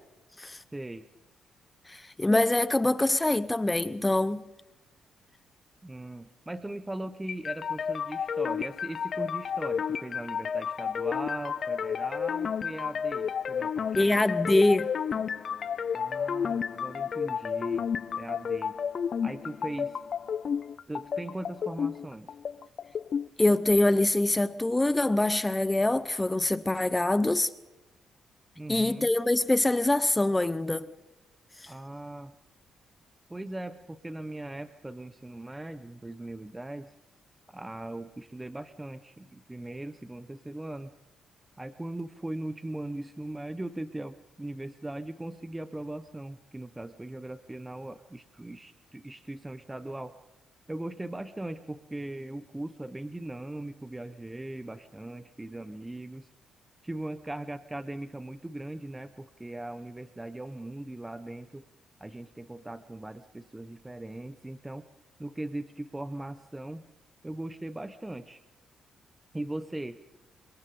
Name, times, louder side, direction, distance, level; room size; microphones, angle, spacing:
voice 1, 0.7-1.0 5.8-14.3 15.9-18.8 19.2-20.0 20.9-22.3 28.5-29.1 31.7-32.3 33.3-36.9 37.5-40.9 41.6-50.2 50.7-56.3 56.8-61.6 62.0-64.8 65.2-66.8 67.2-68.4 69.3-70.0, right 1 dB, 15° right, 1.1 m, -39 dB
voice 2, 1.9-4.4 14.0-14.9 23.4-27.5 28.7-30.9 31.6-31.7, left 2 dB, 15° left, 0.9 m, -24 dB
FLee Arp, 7.3-23.3, left 7 dB, 55° left, 0.7 m, -31 dB
29.5 x 26.0 x 3.9 m
cardioid pair, 75°, 0 cm